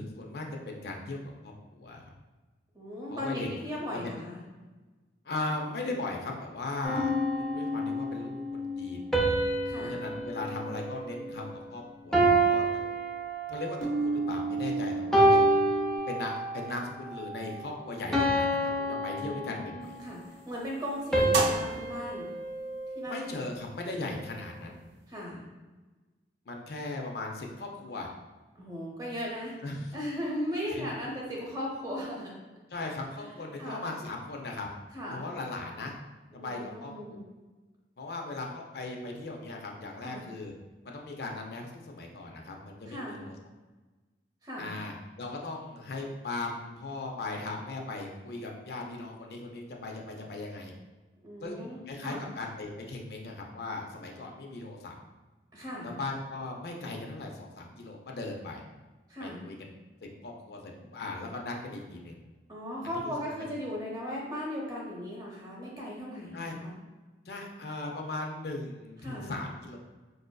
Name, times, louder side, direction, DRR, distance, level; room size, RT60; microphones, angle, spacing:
voice 1, 0.0-2.0 3.1-3.5 3.9-4.2 5.2-9.0 9.7-12.6 13.5-15.5 16.1-20.0 21.4-21.6 23.1-24.8 26.5-28.1 29.6-29.9 30.7-30.9 32.7-34.7 35.1-35.9 36.3-37.2 38.0-40.5 40.8-43.3 44.6-50.7 51.4-54.9 55.8-58.6 59.2-59.7 60.0-62.1 62.8-63.1 66.3-66.5 67.3-69.8, left 2 dB, 60° left, 1 dB, 0.5 m, -38 dB
voice 2, 2.7-4.4 9.6-10.0 19.2-22.3 22.9-23.4 25.1-25.4 28.6-29.5 29.9-32.3 33.2-33.3 33.6-33.9 34.9-35.3 36.3-37.2 40.0-40.2 42.9-43.3 44.4-44.7 51.2-52.3 55.5-55.9 59.1-59.5 62.5-66.7 69.0-69.4, equal, 20° right, -3 dB, 0.8 m, -37 dB
sound 1, 6.8-8.1 9.1-11.6 12.1-13.8 14.4-14.7 15.1-16.7 17.1-17.4 18.1-20.0 21.1-23.5, right 1 dB, ahead, 0.4 m, -28 dB
sound 2, 6.9-12.4 13.8-16.0, equal, 90° left, 0.7 m, -35 dB
sound 3, 19.8-25.3, right 4 dB, 85° right, 0.4 m, -38 dB
4.7 x 2.5 x 2.2 m, 1.2 s
head